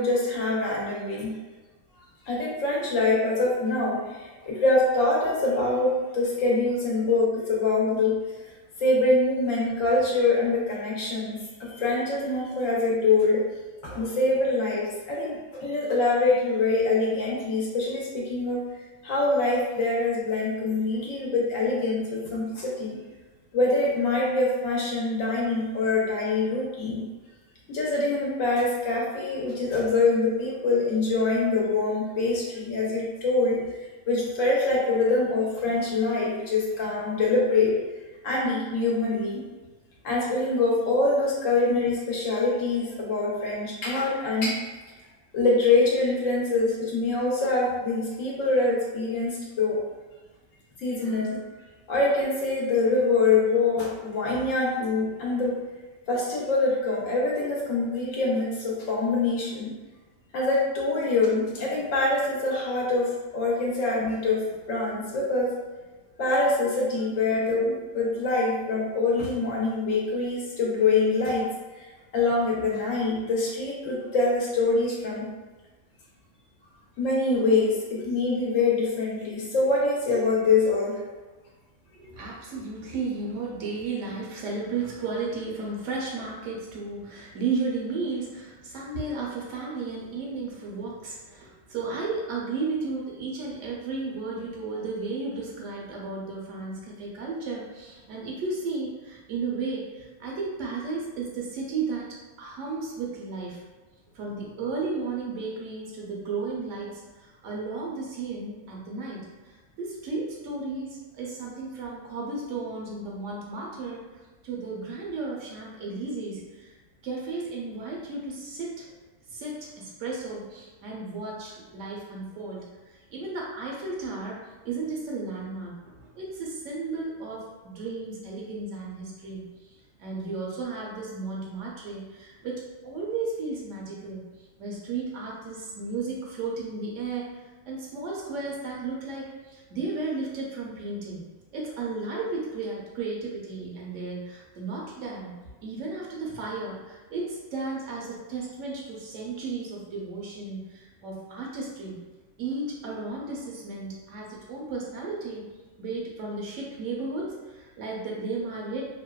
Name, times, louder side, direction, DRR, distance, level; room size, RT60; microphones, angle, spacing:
voice 1, 0.0-1.3 2.3-8.1 8.8-13.4 13.8-18.6 19.0-23.0 23.5-27.0 27.7-33.6 34.1-37.7 38.2-39.4 40.0-44.5 45.3-49.8 50.8-51.4 51.9-55.5 56.1-59.7 60.3-64.4 64.7-65.5 66.2-71.5 72.1-75.3 77.0-80.9, left 3 dB, 75° left, -4 dB, 1.1 m, -24 dB
voice 2, 51.0-51.3 81.9-102.1 102.4-103.6 104.1-109.2 109.8-114.0 114.4-116.7 117.0-118.9 119.3-124.4 124.6-129.5 130.0-134.2 134.6-137.3 137.6-141.2 141.5-145.3 145.6-152.0 152.4-155.5 155.8-158.8, right 3 dB, 70° right, -3 dB, 0.9 m, -34 dB
2.7 x 2.2 x 2.2 m, 1.3 s
omnidirectional pair, 1.4 m